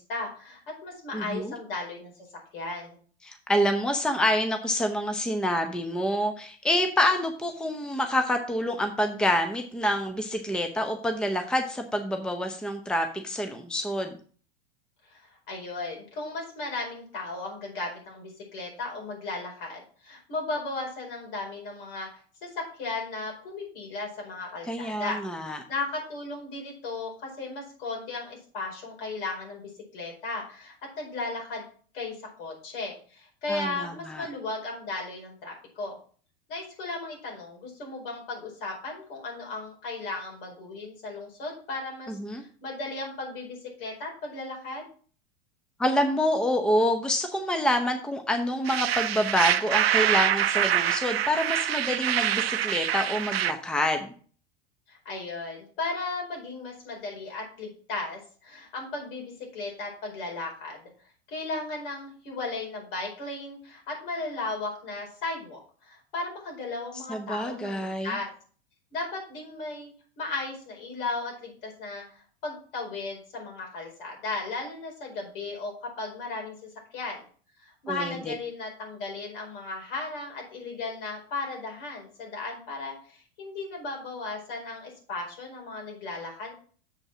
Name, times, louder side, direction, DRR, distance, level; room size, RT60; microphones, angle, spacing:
voice 1, 0.0-2.1 2.5-3.0 15.1-22.1 22.4-31.6 31.9-36.0 36.5-44.8 54.9-60.8 61.3-68.3 68.9-69.9 70.2-72.0 72.4-76.5 76.9-77.2 77.6-86.5, left 3 dB, 65° left, 0 dB, 4.7 m, -36 dB
voice 2, 1.1-1.5 3.2-14.1 24.6-25.6 33.5-34.3 42.1-42.4 45.8-54.1 67.1-68.2 77.9-78.3, left 1 dB, 5° left, 6 dB, 0.8 m, -27 dB
sound 1, 48.7-53.5, right 11 dB, 85° right, 0.5 m, -25 dB
7.3 x 5.2 x 6.0 m, 0.43 s
hypercardioid pair, 95°, 30 cm